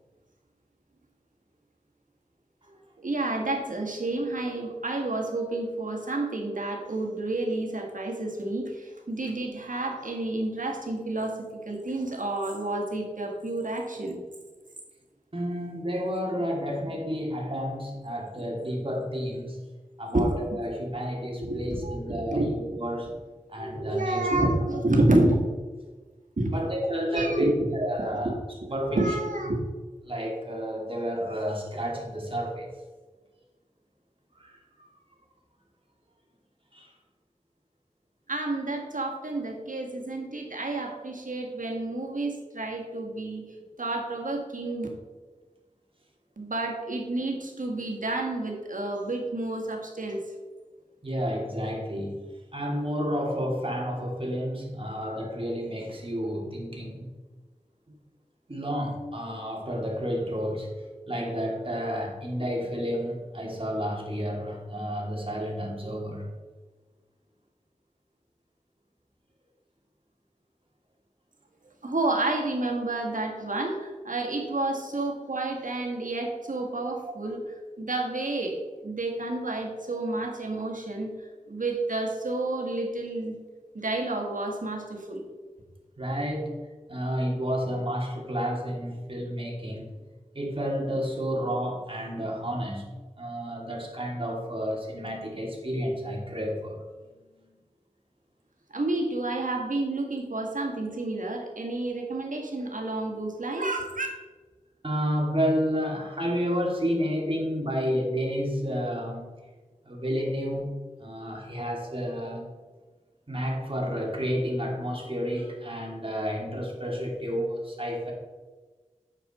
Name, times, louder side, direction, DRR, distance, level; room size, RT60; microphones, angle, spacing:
voice 1, 3.0-14.2 20.1-20.3 21.4-22.5 23.6-25.4 26.4-26.6 27.1-27.5 28.2-28.3 28.6-29.6 38.3-43.4 43.8-44.9 46.4-50.2 71.8-77.4 77.8-81.1 81.5-83.4 83.7-85.2 98.7-104.1, right 2 dB, 85° right, 1 dB, 1.6 m, -29 dB
voice 2, 15.3-19.6 20.0-23.1 23.5-24.5 26.5-28.3 28.7-29.0 30.0-32.7 34.4-34.9 36.7-36.9 51.0-52.2 52.5-57.1 58.5-60.7 61.1-66.2 86.0-86.5 86.9-89.9 90.3-92.8 93.2-97.5 104.8-109.3 109.8-112.5 113.3-118.1, equal, 45° right, -1 dB, 2.4 m, -31 dB
9.0 x 6.9 x 4.2 m, 1.4 s
wide cardioid pair, 55°, 13 cm